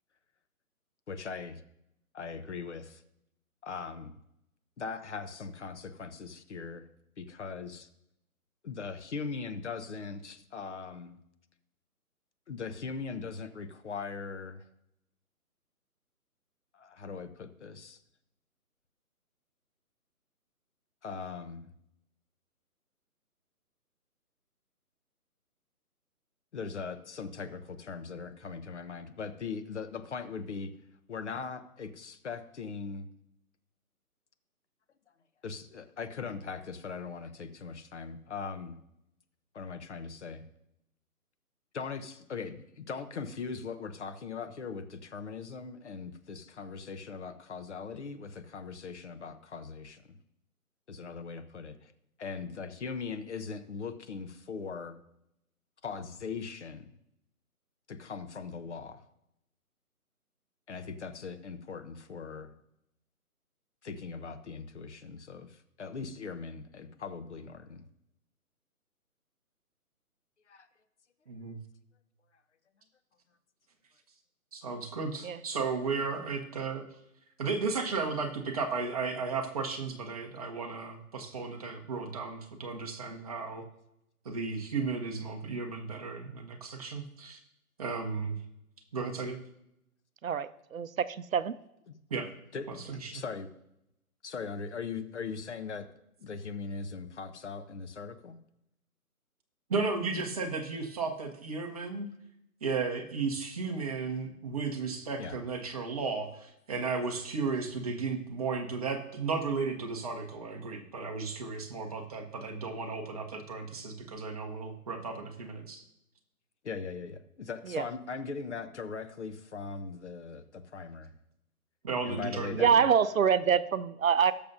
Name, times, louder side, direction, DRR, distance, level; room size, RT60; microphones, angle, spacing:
voice 1, 1.1-1.6 2.1-3.0 3.6-4.2 4.8-6.8 7.2-7.9 8.6-11.2 12.5-14.6 16.7-18.0 21.0-21.7 26.5-30.7 31.1-33.1 35.4-38.8 39.5-40.5 41.7-50.2 50.9-51.9 52.2-55.0 55.8-56.9 57.9-59.0 60.7-62.5 63.8-67.8 70.5-70.7 92.5-93.5 94.2-95.9 96.2-98.4 105.2-105.4 116.6-121.1 122.0-122.7, left 5 dB, 50° left, 9 dB, 0.9 m, -40 dB
voice 2, 71.3-71.6 74.5-76.9 77.4-83.6 84.2-87.4 87.8-88.4 88.9-89.4 92.1-92.3 92.7-93.2 99.7-102.1 102.6-115.8 121.8-122.8, right 4 dB, 25° right, 3 dB, 1.0 m, -34 dB
voice 3, 90.2-91.5 117.7-117.8 122.6-124.3, right 7 dB, 65° right, 14 dB, 0.6 m, -25 dB
19.0 x 6.7 x 2.6 m, 0.81 s
hypercardioid pair, 155°, 45 cm